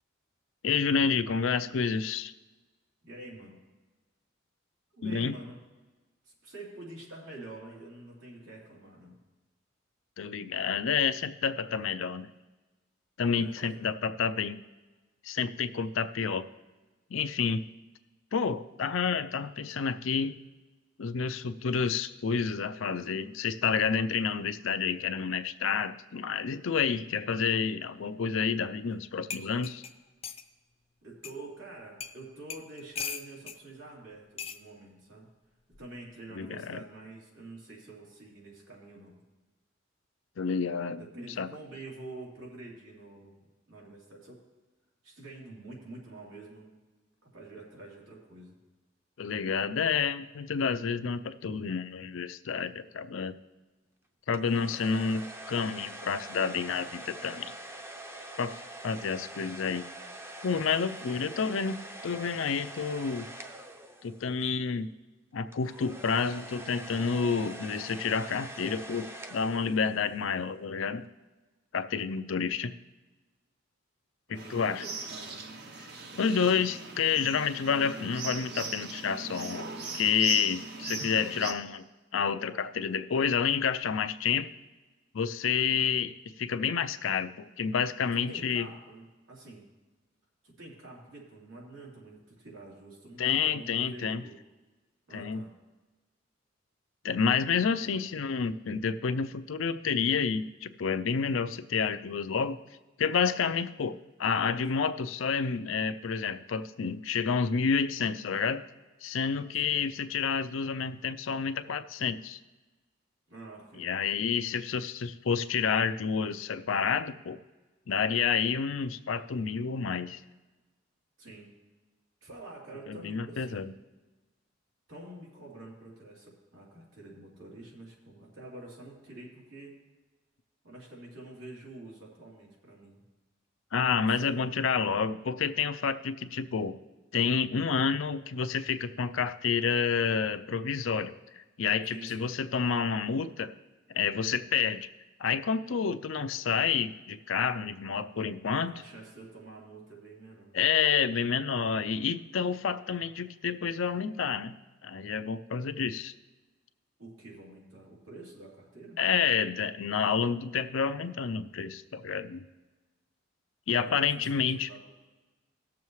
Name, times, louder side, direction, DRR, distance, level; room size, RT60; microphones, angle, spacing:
voice 1, 0.6-2.3 5.0-5.4 10.2-12.3 13.2-14.6 15.2-16.5 17.1-17.6 18.3-20.4 21.0-29.8 36.3-36.8 40.4-41.0 41.4-41.5 49.2-53.3 54.3-57.5 58.4-59.9 60.4-63.3 64.0-64.9 65.3-71.0 71.7-72.7 74.5-74.8 76.1-81.8 82.1-84.5 85.1-86.1 86.4-88.7 93.2-94.2 95.1-95.4 97.0-102.6 103.0-108.7 109.0-112.4 113.8-117.4 117.9-120.2 122.9-123.7 133.7-136.8 137.1-143.5 143.9-144.9 145.2-148.8 150.5-154.6 154.8-156.1 159.0-162.4 163.7-164.7, left 6 dB, 85° left, 11 dB, 0.5 m, -29 dB
voice 2, 3.0-3.6 4.9-5.6 6.2-9.2 13.4-13.9 31.0-35.3 35.8-39.2 40.9-44.4 45.0-46.7 47.2-48.6 61.0-61.2 64.4-64.5 74.3-75.4 85.8-86.0 88.3-89.7 90.4-94.4 95.1-95.5 104.6-104.7 109.5-109.9 113.3-113.9 121.2-121.5 122.2-123.7 124.9-129.8 130.6-133.0 133.9-134.5 141.9-142.3 148.6-150.6 157.0-159.0 163.8-164.8, right 2 dB, 85° right, -4 dB, 3.1 m, -47 dB
sound 1, 28.9-29.0 29.3-30.5 31.2-31.3 32.0-32.2 32.5-33.6 34.4-34.6 35.7-36.0, left 6 dB, 30° left, 0.6 m, -39 dB
sound 2, 54.3-64.5 65.5-70.2, right 1 dB, 15° right, 0.6 m, -44 dB
sound 3, 74.3-81.5, right 3 dB, 55° right, 0.9 m, -39 dB
18.0 x 7.0 x 3.1 m, 1.2 s
head